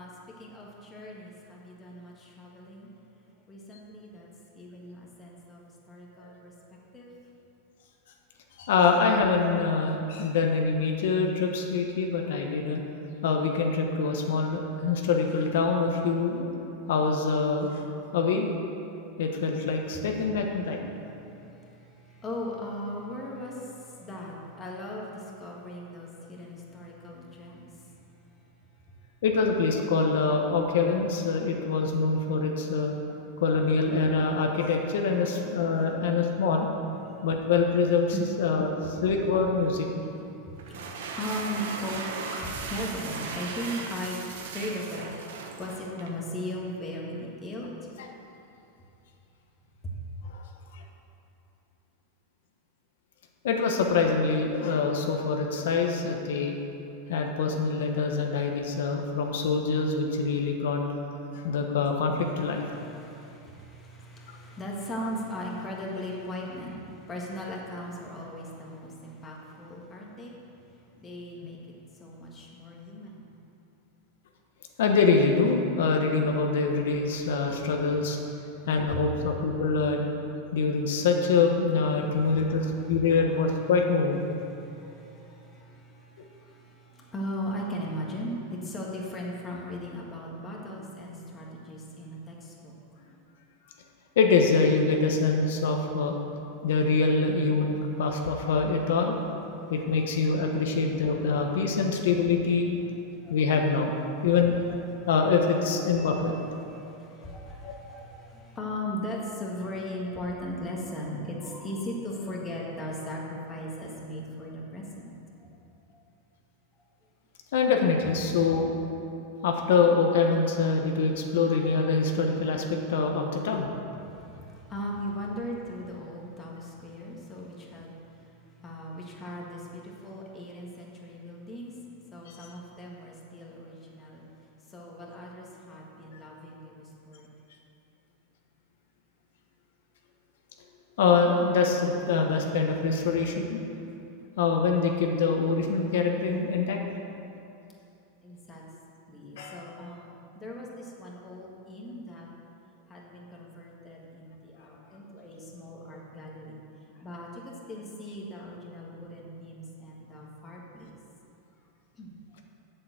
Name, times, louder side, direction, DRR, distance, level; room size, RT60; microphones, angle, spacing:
voice 1, 0.0-2.9 3.5-4.3 4.5-6.5 6.9-7.1 21.2-27.9 35.2-35.3 35.7-36.0 37.0-37.2 38.1-38.3 40.0-42.0 42.3-45.0 45.4-47.8 49.8-50.0 62.7-70.3 71.0-71.6 71.9-73.3 78.9-79.0 82.2-82.3 84.4-92.7 93.0-93.1 100.2-100.6 101.1-101.2 101.6-101.7 103.2-103.4 104.2-104.3 105.0-105.1 105.8-115.1 115.4-115.5 124.1-127.9 128.2-128.3 128.6-131.7 132.1-134.2 134.7-137.3 148.2-148.6 149.1-150.1 150.4-152.3 152.9-156.6 156.9-161.0 161.9-162.2, equal, 15° left, -3 dB, 1.7 m, -38 dB
voice 2, 8.6-12.8 13.2-16.5 16.9-17.8 18.1-18.5 19.2-20.8 29.2-32.9 33.4-36.7 37.2-40.0 48.0-48.1 50.3-50.4 50.7-50.8 53.4-56.6 57.1-60.8 61.3-62.8 74.8-78.2 78.7-80.1 80.5-84.2 94.2-96.1 96.6-99.2 99.7-102.7 103.3-103.9 104.2-104.6 105.1-106.3 107.6-107.7 117.5-118.7 119.4-123.7 132.3-132.4 141.0-143.6 144.4-146.8 149.4-149.6, left 4 dB, 80° left, 3 dB, 1.1 m, -25 dB
sound 1, 40.6-46.2, right 4 dB, 85° right, 1.2 m, -37 dB
7.9 x 6.8 x 7.9 m, 2.8 s
supercardioid pair, 150°, 0 cm